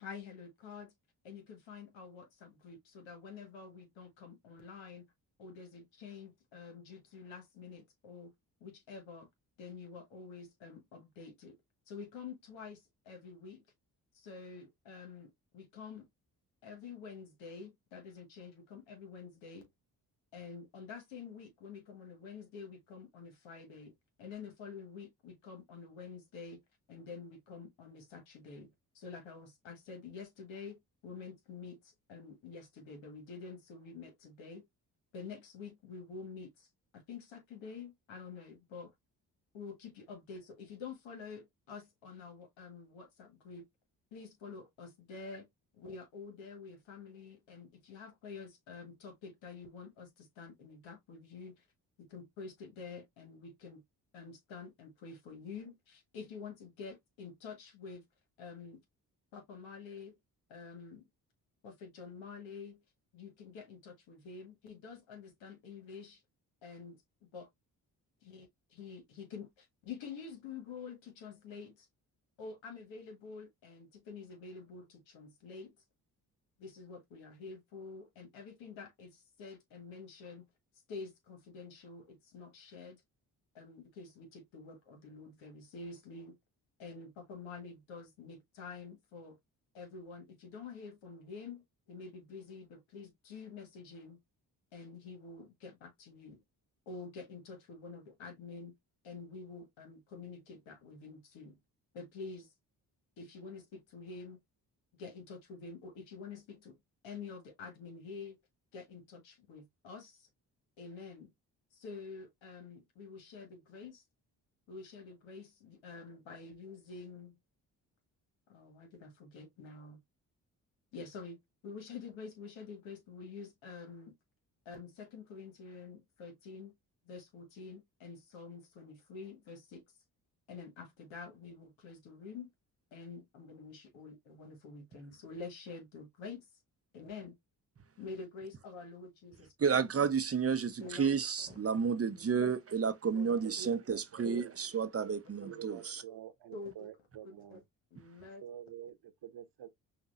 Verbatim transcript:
Hi Hello cards, and you can find our WhatsApp group so that whenever we don't come online or there's a change um, due to last minute or whichever, then you are always um, updated. So we come twice every week. So um, we come every Wednesday. That doesn't change. We come every Wednesday. And on that same week, when we come on a Wednesday, we come on a Friday. And then the following week, we come on a Wednesday, and then we come on a Saturday. So like I was, I said yesterday, we were meant to meet um, yesterday, but we didn't, so we met today. But next week, we will meet, I think Saturday, I don't know, but we will keep you updated. So if you don't follow us on our um, WhatsApp group, please follow us there. We are all there, we are family, and if you have prayers um, topic that you want us to stand in the gap with you, you can post it there and we can um, stand and pray for you. If you want to get in touch with um, Papa Marley, um, Prophet John Marley, you can get in touch with him. He does understand English, and but he he he can you can use Google to translate. Oh, I'm available and Tiffany is available to translate. This is what we are here for. And everything that is said and mentioned stays confidential. It's not shared um, because we take the work of the Lord very seriously. And Papa Marley does make time for everyone. If you don't hear from him, he may be busy, but please do message him and he will get back to you. Or get in touch with one of the admin and we will um, communicate that with him too. But please, if you want to speak to him, get in touch with him. Or if you want to speak to any of the admin here, get in touch with us. Amen. So um, we will share the grace. We will share the grace um, by using, oh, why did I forget now? Yeah, sorry. We will share the grace. We will share the grace. We will use um, um, Second Corinthians thirteen, verse fourteen, and Psalms twenty-three, verse six. And then after that, we will close the room. And I'm going to wish you all a wonderful weekend. So let's share the grace. Amen. May the grace of our Lord Jesus. Que la grâce du Seigneur Jésus-Christ, l'amour de Dieu et la communion du Saint-Esprit soient avec nous tous.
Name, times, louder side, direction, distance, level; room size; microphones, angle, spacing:
voice 1, 0.0-0.9 1.2-5.1 5.4-8.3 8.6-9.3 9.6-11.6 11.9-13.6 14.1-16.1 16.6-19.7 20.3-26.6 26.9-28.7 28.9-34.6 35.1-36.7 36.9-38.9 39.5-43.7 44.1-45.5 45.7-51.6 52.0-53.8 54.1-58.0 58.4-58.8 59.3-60.1 60.5-61.1 61.6-62.8 63.1-66.2 66.6-67.5 68.2-71.9 72.4-75.7 76.6-80.5 80.9-83.0 83.5-86.4 86.8-89.4 89.7-94.2 94.7-96.4 96.9-98.7 99.0-101.6 101.9-102.5 103.2-104.4 105.0-106.8 107.0-108.4 108.7-110.3 110.8-111.3 111.7-114.0 114.7-117.4 118.5-120.0 120.9-121.4 121.6-124.1 124.6-126.7 127.0-129.8 130.5-132.5 132.9-136.4 136.9-137.3 138.0-139.8 140.8-141.1 141.5-141.6 141.9-142.0 142.4-142.6 143.1-143.7 144.2-144.4 145.4-145.7 146.5-146.9 147.2-147.6 147.9-148.4, left 5 dB, 85° left, 1.6 m, -48 dB
voice 2, 139.6-146.0, right 6 dB, 30° right, 0.7 m, -31 dB
voice 3, 143.2-143.6 143.9-144.9 145.4-147.6 148.4-149.7, right 11 dB, 65° right, 1.1 m, -48 dB
5.7 x 2.6 x 2.5 m
supercardioid pair, 50°, 44 cm